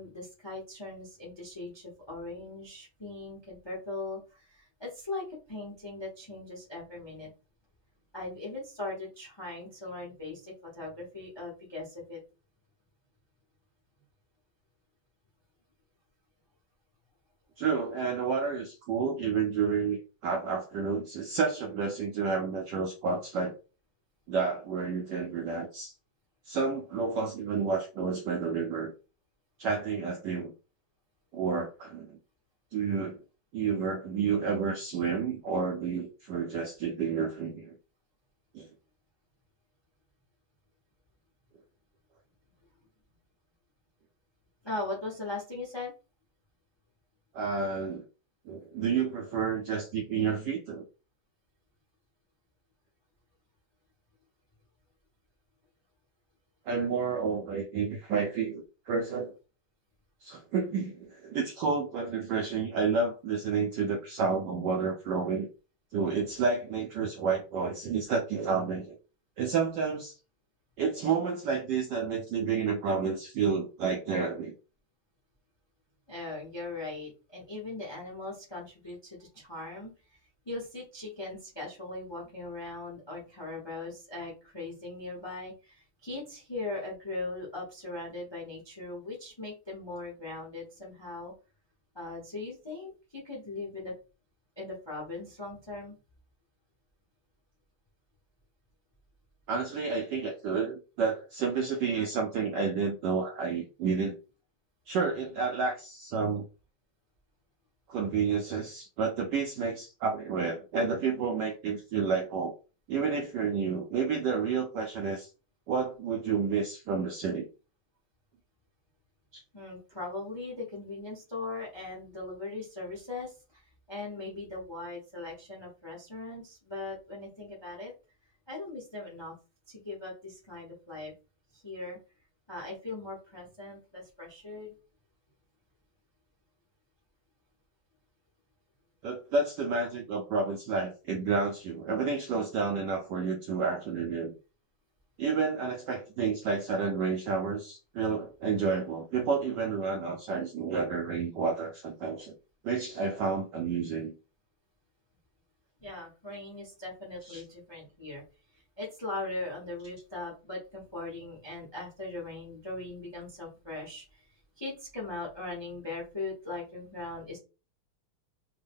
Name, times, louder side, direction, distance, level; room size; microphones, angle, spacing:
voice 1, 0.0-7.3 8.1-12.2 44.6-45.9 76.1-79.9 80.5-91.3 91.9-93.9 94.6-96.0 119.5-123.6 123.9-127.9 128.5-129.3 129.7-131.1 131.5-132.0 132.5-134.7 155.8-158.2 158.8-164.2 164.6-167.4, left 2 dB, 35° left, 0.4 m, -39 dB
voice 2, 17.6-23.5 24.3-25.9 26.5-28.9 29.6-30.5 31.3-32.2 32.7-33.2 33.5-37.8 38.5-38.7 47.3-48.0 48.5-50.8 56.7-59.4 60.2-65.5 65.9-69.0 69.4-70.2 70.8-74.5 99.5-104.2 104.9-106.5 107.9-112.6 112.9-115.3 115.7-117.5 119.3-119.4 139.0-144.3 145.2-152.3 152.6-154.1 157.2-157.4, right 5 dB, 80° right, 1.0 m, -30 dB
3.5 x 2.2 x 3.5 m
omnidirectional pair, 2.4 m